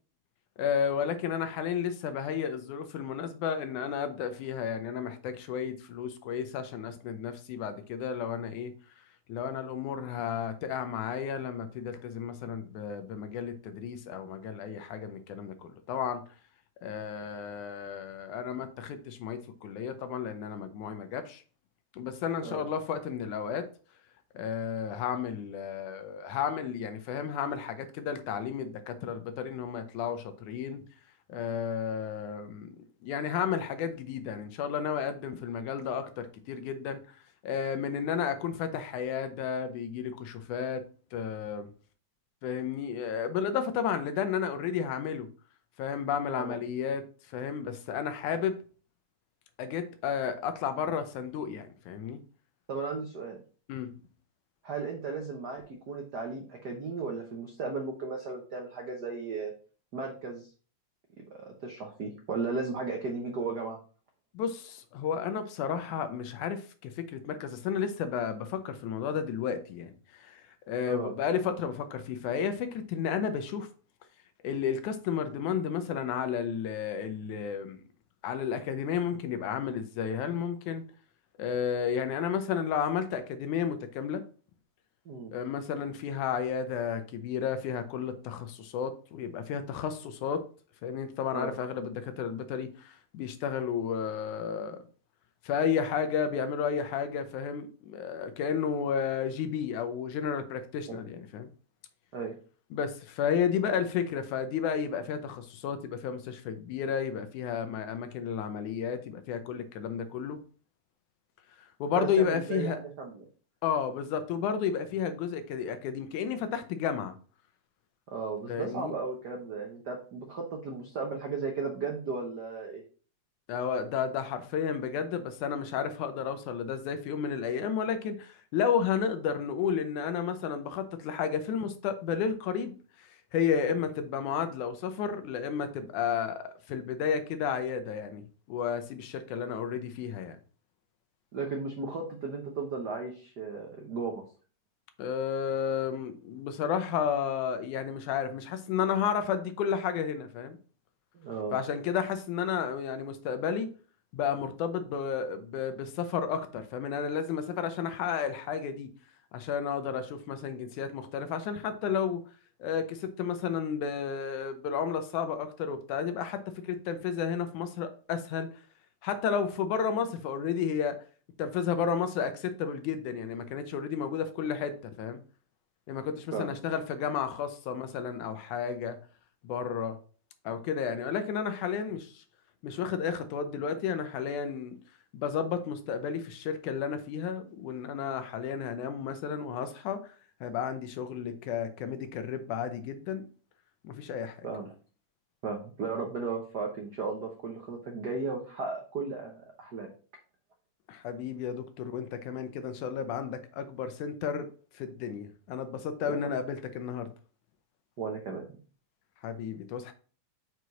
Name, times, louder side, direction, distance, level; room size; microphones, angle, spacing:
voice 1, 0.6-8.7 9.3-16.2 16.8-21.4 21.9-23.7 24.3-30.8 31.3-37.0 37.4-40.9 41.1-41.7 42.4-45.3 45.8-47.1 47.3-48.6 49.6-52.2 53.7-53.9 64.3-70.4 70.7-73.7 74.4-77.8 78.2-80.8 81.4-84.2 85.3-90.5 90.8-94.8 95.4-101.5 102.7-110.4 111.8-112.8 113.6-117.2 118.5-118.9 123.5-132.7 133.0-140.4 145.0-150.6 151.5-153.7 154.1-158.9 159.3-162.2 162.6-168.5 169.0-171.0 171.4-175.2 175.9-179.0 179.4-180.0 180.5-182.2 182.6-184.8 185.1-190.1 190.4-193.3 193.8-194.4 200.9-204.5 204.7-207.1 209.2-209.9, left 7 dB, 85° left, 2.3 m, -32 dB
voice 2, 52.7-53.4 54.6-59.5 59.9-60.5 61.2-63.8 70.9-71.1 85.0-85.3 91.3-91.5 100.9-101.0 102.1-102.3 112.0-113.2 118.1-122.8 141.3-144.2 151.1-151.6 176.3-176.5 194.4-194.7 195.4-199.9 206.1-206.2 208.0-208.5, right 4 dB, 90° right, 0.9 m, -35 dB
6.1 x 4.6 x 4.0 m
omnidirectional pair, 3.4 m